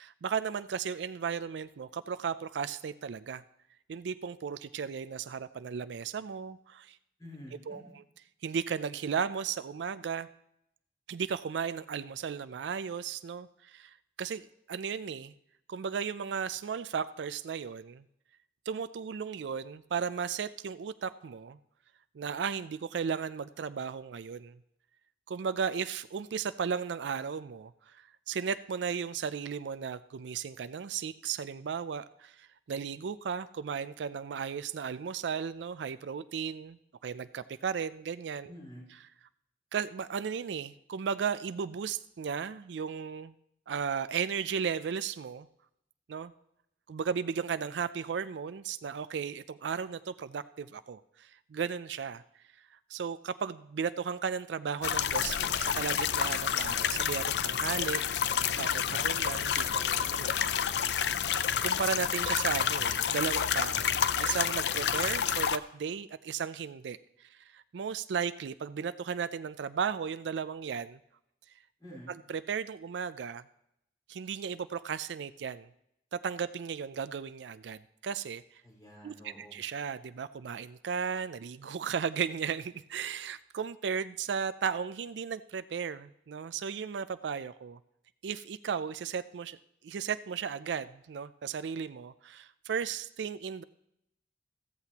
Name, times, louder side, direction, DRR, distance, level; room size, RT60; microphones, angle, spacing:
voice 1, 0.0-3.4 3.9-7.0 7.7-8.0 8.4-10.3 11.1-15.3 15.7-18.0 18.7-21.6 22.1-24.6 25.3-38.5 39.7-43.3 43.7-45.5 46.1-46.3 46.9-52.2 52.9-58.1 58.5-60.7 61.1-61.2 61.6-67.0 67.3-71.0 72.1-73.4 74.1-75.7 76.1-78.4 79.0-87.8 88.2-89.6 89.8-93.6, right 6 dB, 90° right, 14 dB, 0.4 m, -35 dB
voice 2, 7.2-7.8 38.5-38.9 71.8-72.1 78.6-79.6, left 1 dB, 20° left, -3 dB, 4.4 m, -48 dB
sound 1, 54.8-65.6, left 8 dB, 70° left, 0.5 m, -29 dB
15.0 x 14.0 x 2.9 m, 0.78 s
head